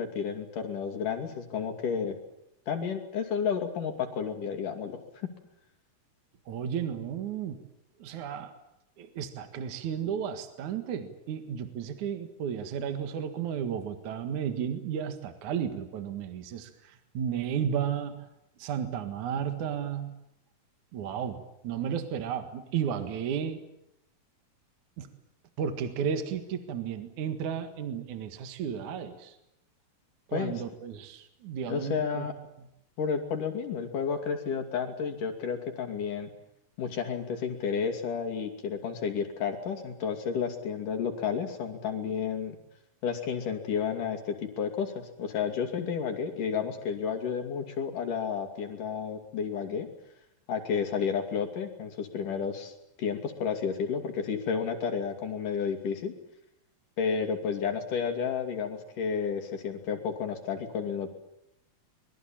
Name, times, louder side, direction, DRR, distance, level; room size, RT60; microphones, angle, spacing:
voice 1, 0.0-2.2 2.7-5.3 30.3-30.6 31.7-32.3 33.0-36.3 36.8-42.6 43.0-49.9 50.5-56.1 57.0-61.1, left 6 dB, 60° left, 5 dB, 4.0 m, -31 dB
voice 2, 6.5-7.6 8.0-8.5 9.0-18.3 18.6-20.1 20.9-21.4 21.6-23.6 25.0-25.1 25.6-29.4 30.3-32.3, right 8 dB, 60° right, 8 dB, 3.0 m, -33 dB
25.0 x 22.5 x 8.8 m, 0.83 s
omnidirectional pair, 4.2 m